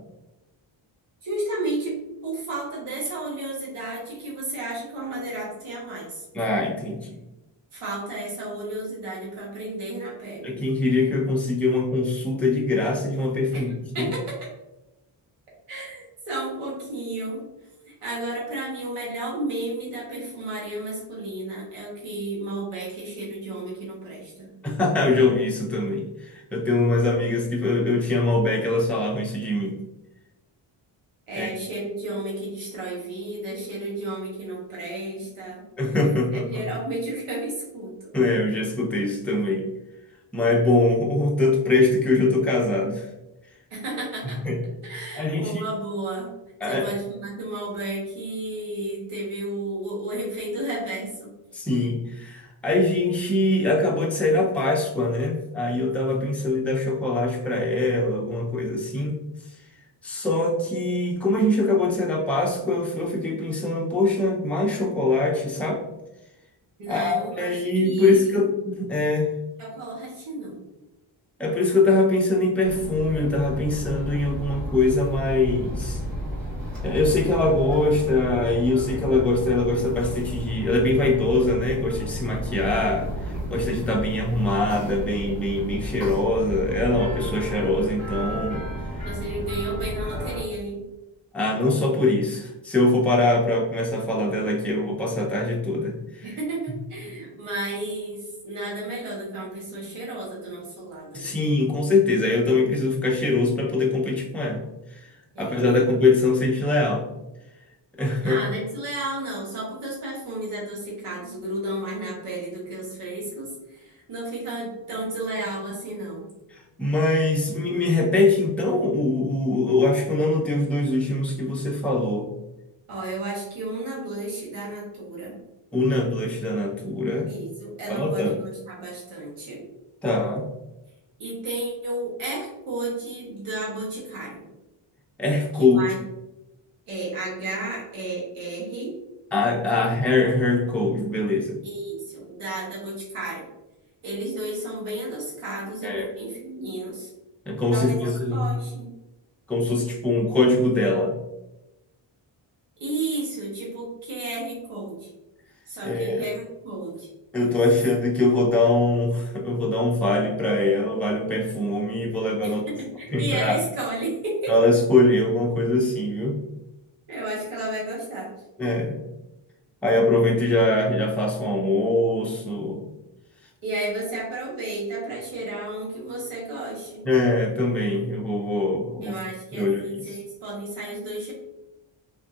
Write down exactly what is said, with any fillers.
Justamente por falta dessa oleosidade que você acha que o amadeirado tem a mais. Ah, entendi. Falta essa oleosidade para prender na É pele. quem diria que eu conseguir uma consulta de graça de uma perfumista. Só um pouquinho. Agora, para mim, o melhor meme da perfumaria masculina é o que Malbec é cheiro de homem que não presta. Eu já ouvi isso também. Eu tenho umas amigas que eu, eu tinha Malbec, elas falavam isso de mim. É É. cheiro de homem que destrói vida, cheiro de homem que não presta. É geralmente o que eu escuto. É, eu já escutei isso também. Mas bom, o tanto presta que hoje eu tô casado. A gente. Uma boa. Você pode Ah, falar que o Malbec teve o, o, o efeito reverso. sim. A gente acabou de sair da Páscoa, né? Aí eu tava pensando em dar chocolate pra ela, alguma coisa assim. Só que, como a gente acabou de sair da Páscoa, eu eu fiquei pensando, poxa, mais chocolate, sabe? Não, acho Aí, por isso que que eu, é, chocolate não. é por isso que eu tava pensando em perfume, eu tava pensando em alguma coisa mais. é, Eu sei que ela gosta, e eu sei que ela gosta, ela gosta bastante de. Ela é bem vaidosa, né? Gosta de se maquiar, gosta de estar bem arrumada, bem, bem, bem cheirosa. Ela é uma pessoa cheirosa, então. Você ganhou bem na loteria, hein? Ah, não só por isso. Se eu for parar para começar a falar dela aqui, eu vou passar a tarde toda. Mas nada melhor do que uma pessoa cheirosa do nosso lado, né? Sim, com certeza. Aí eu também preciso ficar cheiroso para poder competir com ela. Apesar da É. competição ser desleal. Nada é desleal, não. Só porque os perfumes adocicados grudam mais na pele do que os frescos, não fica tão desleal assim, não. Mas me, me repete então, o, o- eu acho que eu não notei os dois últimos que você falou. Ó, eu acho que uma blush da Natura. Una Blush da Natura. Isso, ela pode Anotando. gostar bastante. Tá. E tem o Air Code da Boticário, Hair que Code. vai é H E R, A, a Hair, Hair Code, beleza. isso, da, da Boticário. Eles dois são bem adocicados e É, bem fininhos. é como se Talvez ela fosse, goste. como se fosse tipo um código dela. Isso, tipo Q R Code. Só que É, Hair Code. eu tô achando que eu vou dar um, eu vou dar um vale pra ela, vale o perfume e vou levar ela no shopping E ela pra escolhe. pra ela escolher alguma coisa assim, viu? Eu acho que ela vai gostar. É. Aí aproveito e já, já faço um almoço. E aí você aproveita para cheirar um que você goste. É, também, eu vou, vou, vou Eu ficar acho que de olho assim nisso. vocês podem sair os dois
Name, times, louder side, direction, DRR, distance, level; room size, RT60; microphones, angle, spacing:
voice 1, 1.2-6.3 7.7-10.6 13.5-13.6 13.9-14.3 15.7-17.5 17.9-24.5 31.3-35.6 36.4-38.1 43.7-44.4 44.8-46.3 46.6-51.3 66.8-68.4 69.6-70.6 89.0-90.8 96.2-101.4 105.3-105.8 108.2-116.3 122.9-125.4 127.3-129.6 131.2-134.4 135.7-136.0 136.9-138.9 141.6-143.4 144.0-147.1 147.7-148.9 152.8-155.1 155.7-157.1 157.4-157.6 162.4-164.5 167.1-168.3 173.6-177.0 179.0-181.3, right 2 dB, 85° right, -5 dB, 1.2 m, -32 dB
voice 2, 6.3-7.1 10.4-13.7 14.0-14.1 24.6-29.7 31.4-31.5 35.8-36.5 38.1-39.6 40.3-43.1 44.2-44.6 45.1-45.6 46.6-46.9 51.5-59.2 60.0-65.8 66.9-69.3 71.4-76.0 76.8-88.6 91.3-96.3 101.1-104.6 105.0-105.1 105.4-107.1 108.0-108.4 116.5-122.3 125.7-127.3 127.9-128.3 130.0-130.5 135.2-135.8 139.3-141.6 145.8-146.1 147.5-148.5 149.5-151.1 155.8-156.3 157.3-162.6 163.1-163.6 164.5-166.4 168.6-169.0 169.8-172.8 177.0-179.2 179.5-179.8, left 2 dB, 5° left, -2 dB, 0.5 m, -23 dB
sound 1, 72.6-90.4, equal, 40° right, 1.2 m, -32 dB
3.6 x 2.6 x 2.3 m, 0.96 s
cardioid pair, 80°, 49 cm